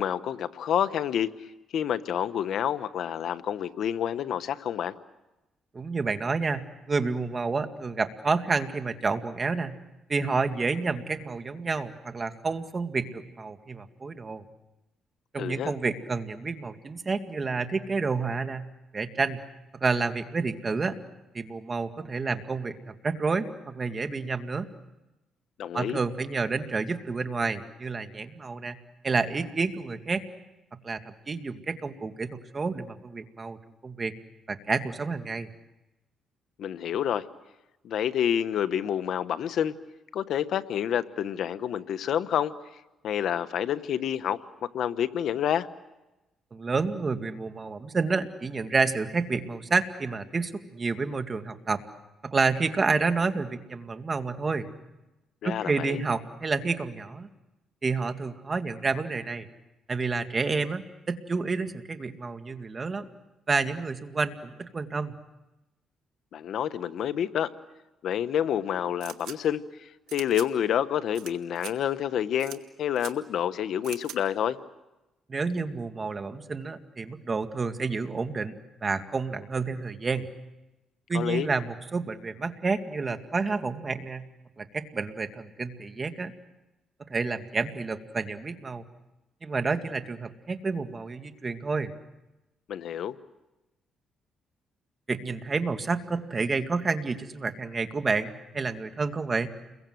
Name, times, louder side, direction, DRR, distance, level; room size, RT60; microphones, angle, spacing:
voice 1, 0.0-1.5 1.7-4.9 15.4-15.7 25.6-26.0 36.6-37.3 37.8-39.7 40.1-42.5 43.0-44.4 44.7-45.7 55.4-56.0 66.3-67.5 68.0-74.6 81.1-81.5 92.7-93.2, left 9 dB, 70° left, 12 dB, 1.1 m, -28 dB
voice 2, 5.7-9.7 10.1-14.4 15.3-18.7 18.9-19.4 19.7-21.0 21.3-24.7 25.7-28.8 29.0-30.2 30.8-33.6 33.8-34.1 34.5-35.5 46.5-51.8 52.2-54.7 55.4-57.3 57.8-59.5 59.9-63.1 63.5-65.1 75.3-80.3 81.1-84.3 84.6-86.3 87.1-88.8 89.4-91.9 95.1-99.5, right 4 dB, 35° right, 8 dB, 2.0 m, -29 dB
sound 1, 69.0-69.4 70.1-70.5 71.1-71.3 71.6-71.7 72.4-72.6 73.0-73.1 73.8-74.2, right 12 dB, 90° right, 1.6 m, -41 dB
29.5 x 22.5 x 7.9 m, 1.0 s
cardioid pair, 90°, 0 cm